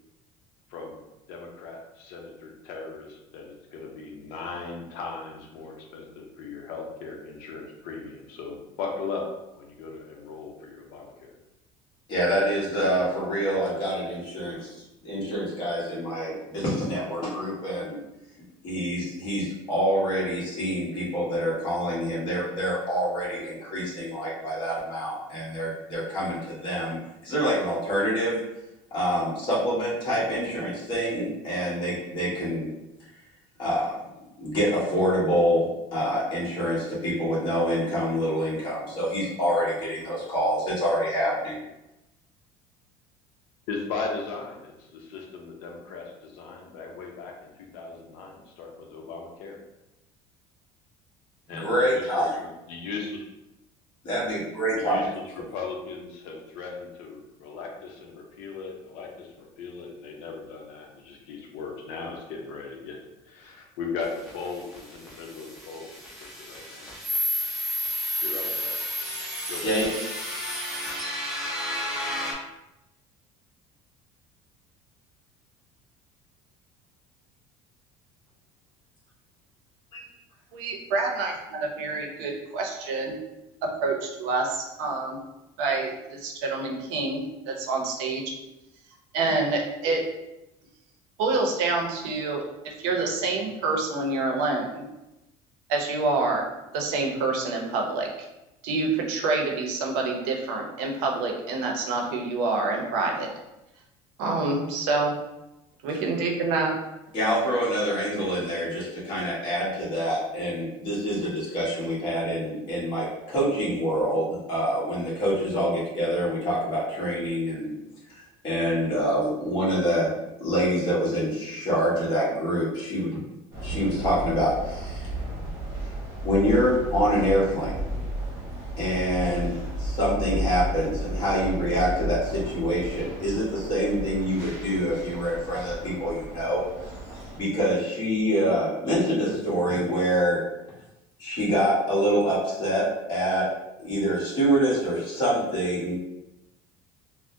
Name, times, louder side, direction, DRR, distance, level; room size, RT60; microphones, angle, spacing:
voice 1, 1.3-9.3 9.5-11.4 43.7-49.6 51.5-53.3 54.8-63.0 63.3-66.9 68.2-68.8 69.5-69.9, left 4 dB, 80° left, 1 dB, 0.6 m, -38 dB
voice 2, 12.1-14.8 15.0-18.0 18.6-28.4 28.9-32.7 33.6-33.9 34.4-41.6 51.5-52.4 54.0-55.0 69.6-69.9 79.9-80.0 107.1-117.7 118.4-120.1 120.4-123.2 123.6-125.1 126.2-127.8 128.8-136.6 137.4-140.4 141.2-143.5 143.8-146.0, equal, 35° left, -6 dB, 1.2 m, -26 dB
sound 1, 64.0-72.3, equal, ahead, 0.6 m, -31 dB
voice 3, 80.5-83.2 83.6-85.2 85.6-88.2 89.1-90.0 91.2-94.9 95.7-96.4 96.7-98.3 98.6-103.3 104.2-105.1 105.8-106.8, right 3 dB, 85° right, 1 dB, 0.7 m, -27 dB
sound 2, 123.5-137.4, right 1 dB, 20° right, 1.0 m, -33 dB
3.5 x 2.1 x 2.6 m, 0.94 s
cardioid pair, 170°, 13 cm